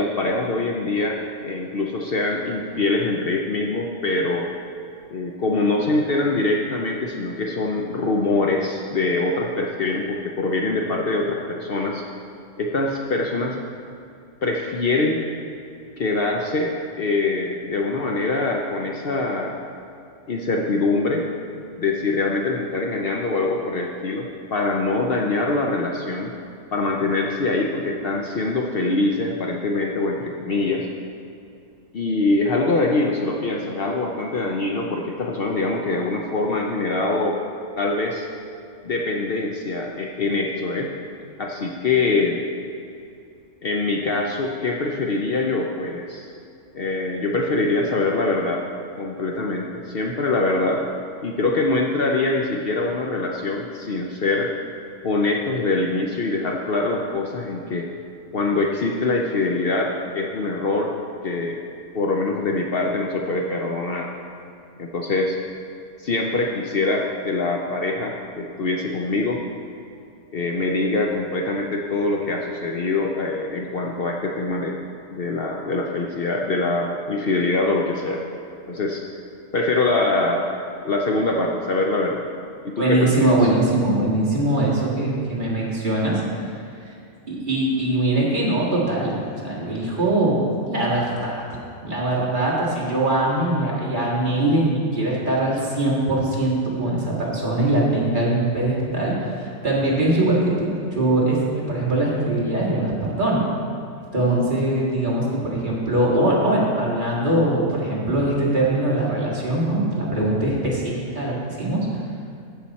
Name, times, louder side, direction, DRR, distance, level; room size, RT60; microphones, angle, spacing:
voice 1, 0.0-4.5 5.1-12.0 12.6-13.6 14.4-15.2 16.0-19.6 20.3-21.2 21.8-26.3 26.7-30.9 31.9-37.4 37.8-38.3 38.8-40.9 41.4-42.4 43.6-46.3 46.7-48.6 49.0-50.9 51.2-54.5 55.0-57.9 58.3-60.9 61.2-61.6 61.9-64.1 64.8-65.4 66.0-69.4 70.3-74.8 75.1-78.2 78.7-79.1 79.5-82.2 82.6-83.3, left 2 dB, 55° left, 0 dB, 0.8 m, -24 dB
voice 2, 82.8-86.2 87.3-103.4 104.1-111.9, right 1 dB, 40° right, -5 dB, 2.0 m, -22 dB
14.5 x 5.8 x 4.2 m, 2.5 s
omnidirectional pair, 1.3 m